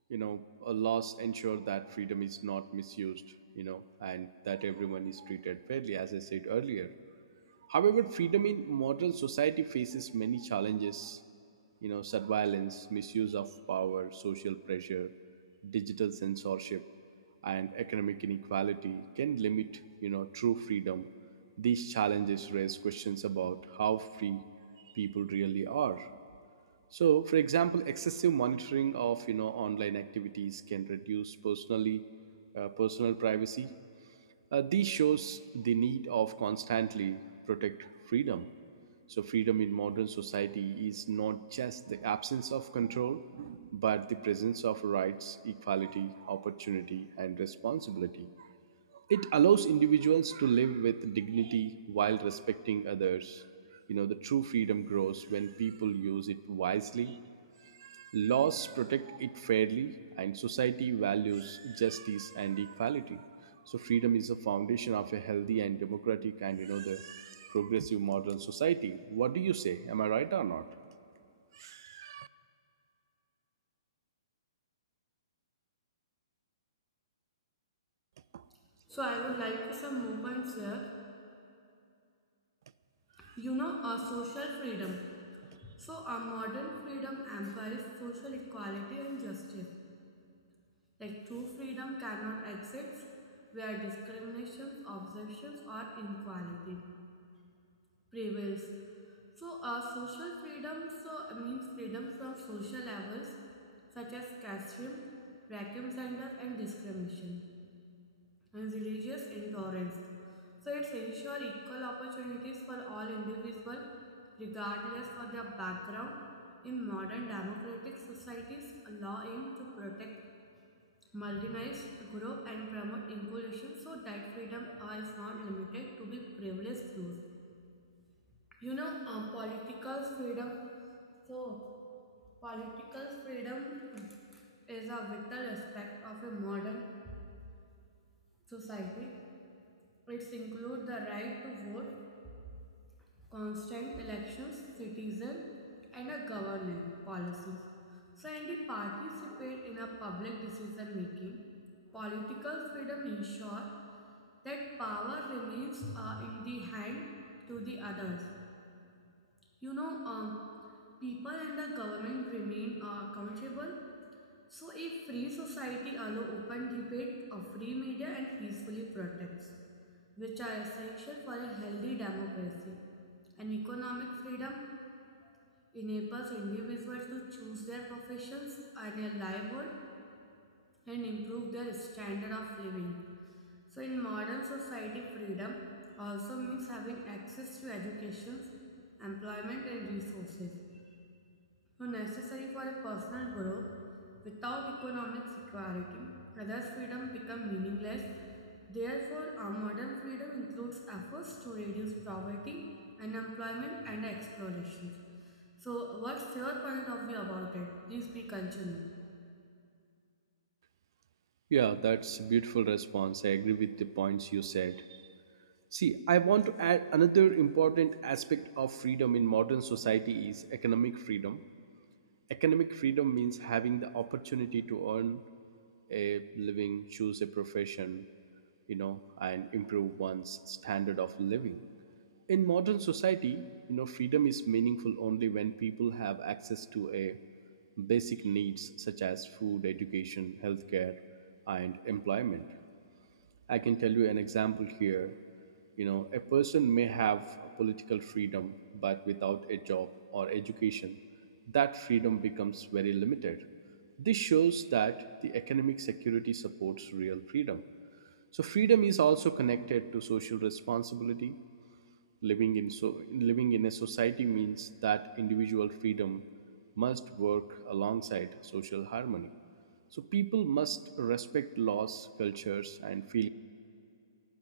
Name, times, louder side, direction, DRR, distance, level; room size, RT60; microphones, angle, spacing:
voice 1, 0.1-3.2 3.6-6.9 7.7-11.2 11.8-15.1 15.6-16.8 17.4-19.7 20.0-21.1 21.6-24.4 24.9-26.1 26.9-32.0 32.5-33.7 34.5-37.2 37.5-38.5 39.1-48.5 49.1-53.4 53.9-57.2 57.8-63.3 63.7-70.7 71.5-72.3 78.3-78.4 83.3-83.4 211.5-215.0 215.7-221.4 222.3-225.2 225.9-228.1 228.7-231.6 232.3-237.2 237.8-241.0 241.5-242.4 243.5-245.2 245.8-251.0 251.5-253.4 254.0-257.6 258.3-261.4 262.2-266.2 266.8-269.3 269.9-273.3, right 9 dB, 50° right, 16 dB, 0.4 m, -31 dB
voice 2, 78.9-80.9 83.2-85.1 85.3-85.4 85.8-89.7 91.0-93.0 93.5-96.8 98.1-98.7 99.4-103.3 103.9-105.0 105.5-107.4 108.5-110.0 110.6-113.9 114.4-116.2 116.6-120.2 121.1-127.2 128.6-130.6 131.3-131.6 132.4-134.4 134.7-136.9 138.5-139.2 140.1-142.0 143.3-145.5 145.9-147.6 147.9-151.4 151.9-153.7 154.4-157.0 157.5-158.3 159.6-160.4 161.0-163.8 164.5-169.5 170.2-172.8 173.3-174.7 175.2-175.3 175.7-179.8 180.9-183.1 183.7-185.6 186.0-188.5 189.0-190.6 191.8-193.7 194.2-198.4 198.7-202.7 203.0-205.0 205.2-208.9, right 1 dB, ahead, -3 dB, 1.5 m, -40 dB
12.0 x 9.6 x 9.2 m, 2.5 s
figure-of-eight pair, 120°, 3 cm